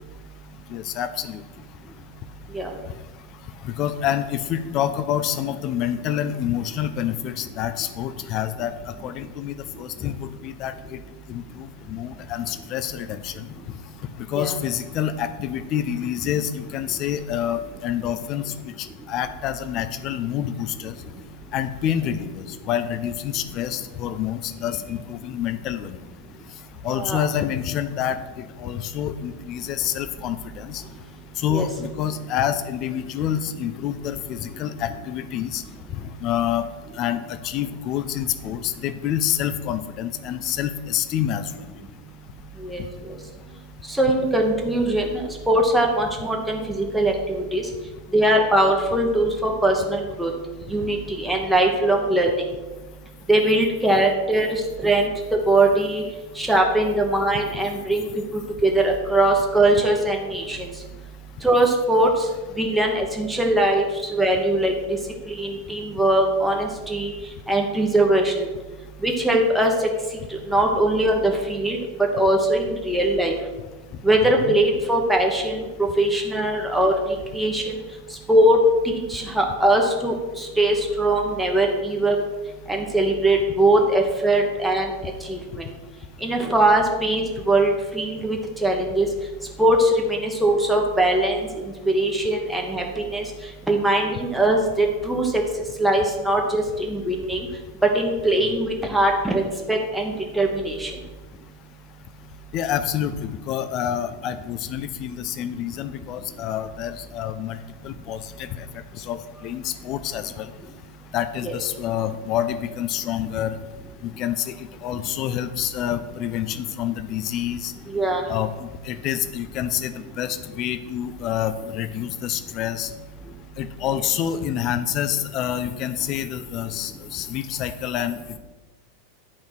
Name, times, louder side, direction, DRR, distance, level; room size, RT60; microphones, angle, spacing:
voice 1, 0.7-1.4 3.6-11.0 11.3-13.5 14.3-18.5 18.8-21.0 21.5-26.0 26.8-30.8 31.4-35.6 36.2-36.7 37.0-41.5 74.3-74.5 102.5-107.6 107.8-108.7 108.9-110.5 111.1-113.6 114.2-114.6 114.8-117.7 118.3-122.9 123.6-128.2, left 10 dB, 35° left, 11 dB, 0.6 m, -27 dB
voice 2, 26.9-27.2 31.5-31.7 42.6-43.2 43.9-47.6 48.1-50.3 50.7-52.4 53.3-55.1 55.5-56.0 56.3-58.1 58.3-60.7 61.4-62.1 62.6-63.8 64.1-64.7 65.3-67.1 67.5-68.5 69.0-69.7 70.3-71.8 72.1-73.3 74.0-76.9 77.3-77.7 78.3-78.6 78.8-82.2 82.7-84.9 85.3-85.6 86.2-89.1 89.6-93.2 93.7-95.4 95.8-97.5 97.9-99.4 99.7-100.9 111.4-111.6 117.9-118.2, right 1 dB, 5° right, 0 dB, 1.3 m, -21 dB
8.8 x 5.1 x 6.1 m, 1.2 s
figure-of-eight pair, 90°, 0 cm